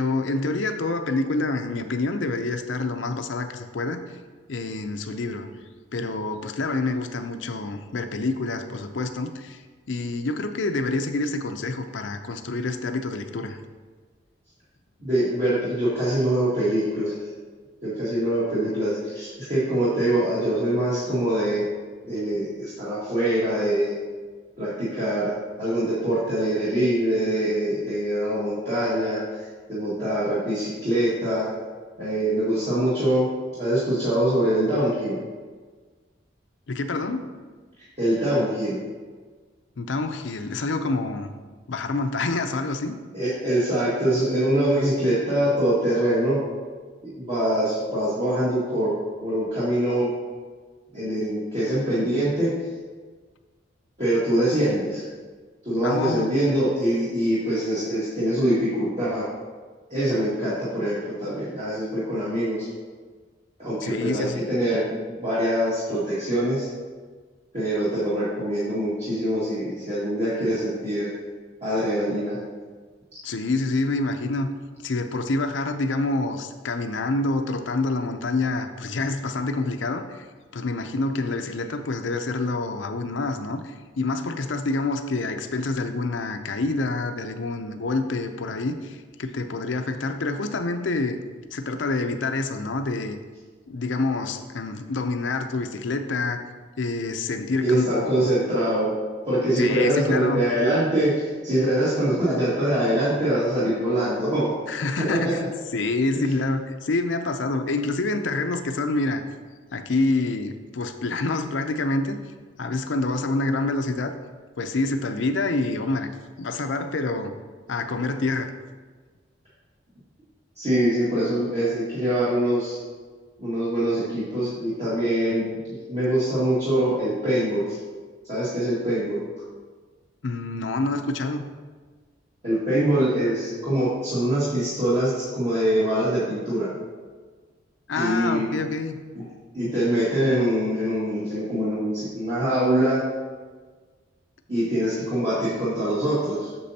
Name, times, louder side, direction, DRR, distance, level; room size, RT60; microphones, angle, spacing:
voice 1, 0.0-4.2 4.5-5.5 5.9-9.6 9.9-13.6 36.7-37.3 39.8-41.3 41.7-42.9 55.8-56.3 63.8-64.4 73.2-74.5 74.8-80.2 80.5-91.2 91.5-93.2 93.7-96.4 96.8-98.3 99.6-100.4 104.7-105.5 105.7-109.2 109.7-112.2 112.6-114.1 114.6-116.1 116.4-117.3 117.7-118.5 130.2-131.4 137.9-139.0, left 3 dB, 80° left, 7 dB, 0.6 m, -27 dB
voice 2, 15.0-17.2 17.8-21.6 22.0-24.0 24.6-25.3 25.6-29.2 29.7-31.5 32.0-33.3 33.6-35.2 38.0-38.8 43.1-46.4 47.0-48.9 49.2-50.1 50.9-52.5 54.0-55.0 55.6-59.2 59.9-62.7 63.6-66.7 67.5-71.1 71.6-72.4 97.6-98.9 99.3-104.5 105.2-105.3 120.6-122.8 123.4-127.8 128.3-129.2 132.4-136.7 137.9-138.5 139.1-139.2 139.5-143.0 144.5-146.5, right 1 dB, 35° right, -11 dB, 1.9 m, -24 dB
8.4 x 6.8 x 2.8 m, 1.4 s
head